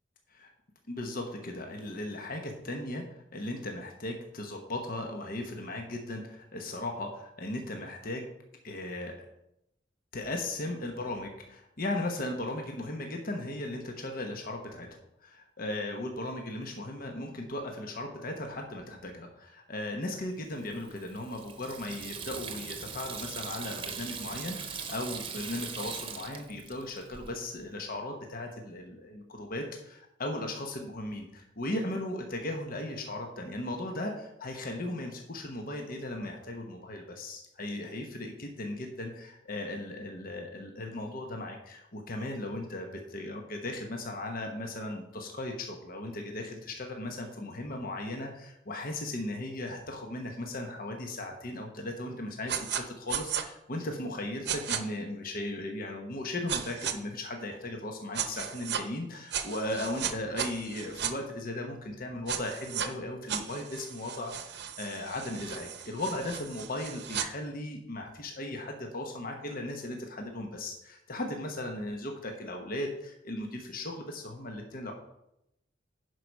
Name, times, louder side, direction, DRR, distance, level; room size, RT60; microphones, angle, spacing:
voice 1, 0.9-8.3 8.6-9.1 10.1-14.9 15.2-74.9, left 1 dB, 50° left, 3 dB, 1.1 m, -37 dB
Water tap faucet / Sink (filling or washing), 20.6-27.3, right 6 dB, 30° right, 0.9 m, -41 dB
sound 1, 52.5-52.8 53.1-53.4 54.5-54.8 56.5-56.9 58.1-58.8 59.3-61.1 62.3-62.9 63.3-67.3, right 8 dB, 65° right, 0.8 m, -35 dB
10.5 x 4.8 x 5.4 m, 0.83 s
head